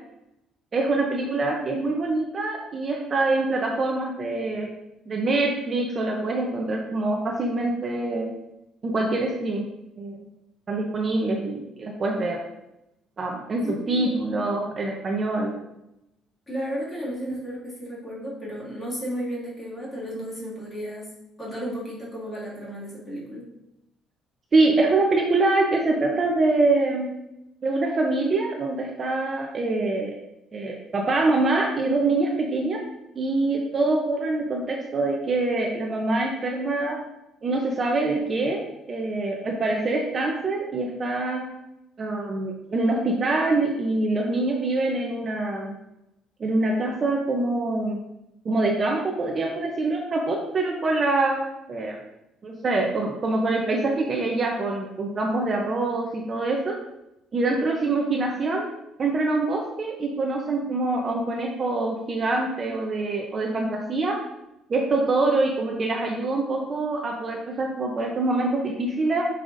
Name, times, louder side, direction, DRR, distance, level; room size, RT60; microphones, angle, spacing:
voice 1, 0.7-4.7 5.1-8.3 8.8-9.6 10.0-10.3 10.7-12.4 13.2-15.5 24.5-27.1 27.6-30.1 30.5-32.8 33.2-37.0 37.4-38.6 38.9-41.5 42.0-45.8 46.4-48.0 48.4-52.0 52.4-56.7 57.3-58.7 59.0-64.2 64.7-69.3, right 2 dB, 25° right, 0 dB, 0.7 m, -25 dB
voice 2, 13.6-14.1 16.5-21.1 21.4-23.5, equal, 15° left, -7 dB, 2.3 m, -33 dB
8.3 x 5.6 x 2.6 m, 0.88 s
cardioid pair, 175°, 0 cm